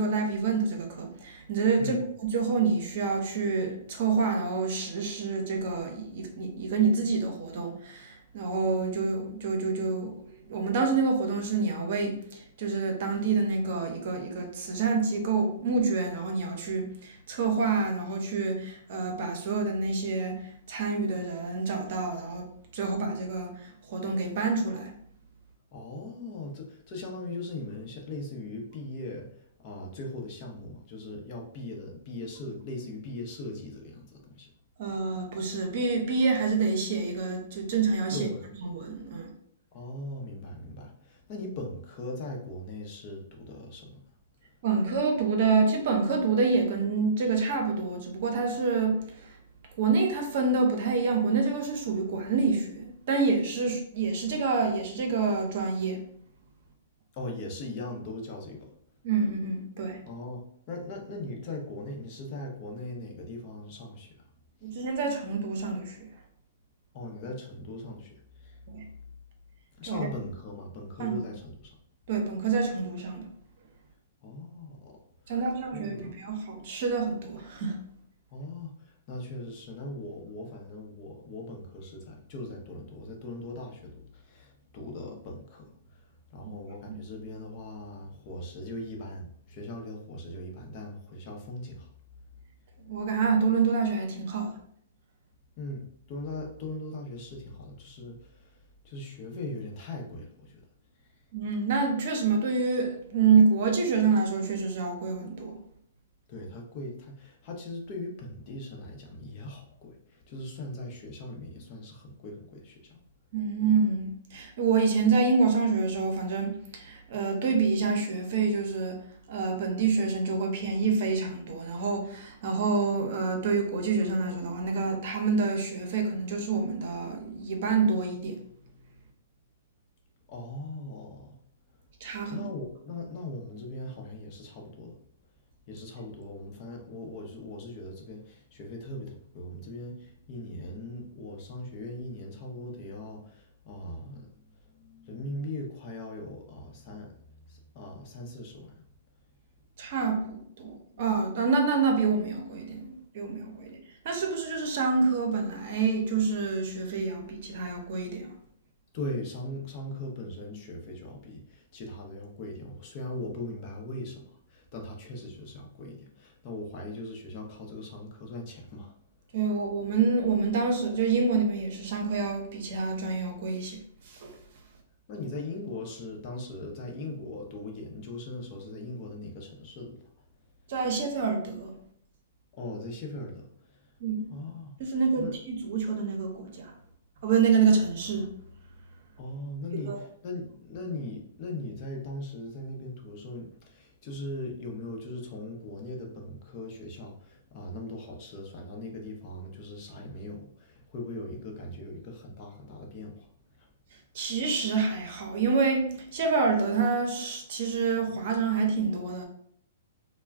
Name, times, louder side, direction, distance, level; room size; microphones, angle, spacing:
voice 1, 0.0-2.0 2.2-10.2 10.5-22.4 22.7-24.9 34.8-38.3 38.6-39.3 44.6-49.4 49.8-56.0 59.0-60.0 64.6-66.1 68.7-68.9 69.9-70.1 71.0-71.2 72.1-73.3 75.3-77.8 92.9-94.6 101.3-105.6 113.3-119.0 119.3-128.4 132.0-132.5 149.8-153.8 154.0-158.3 169.3-174.4 180.7-181.7 184.0-184.3 184.8-186.7 187.2-188.3 189.9-190.0 204.1-209.2, right 4 dB, 55° right, 0.7 m, -27 dB
voice 2, 1.8-2.1 25.7-34.5 38.1-38.5 39.7-44.0 57.1-58.7 60.0-64.2 66.9-68.6 69.7-71.8 74.2-75.0 75.2-75.4 75.7-76.2 78.3-91.9 95.6-98.6 98.8-100.6 101.0-101.1 106.3-113.0 130.3-131.4 132.3-135.0 135.7-148.8 150.9-151.1 158.9-168.9 175.1-180.0 182.5-183.8 184.3-184.8 185.2-185.3 189.2-203.3 203.6-203.7, left 2 dB, 40° left, 0.7 m, -39 dB
2.3 x 2.1 x 3.4 m
hypercardioid pair, 130°, 0 cm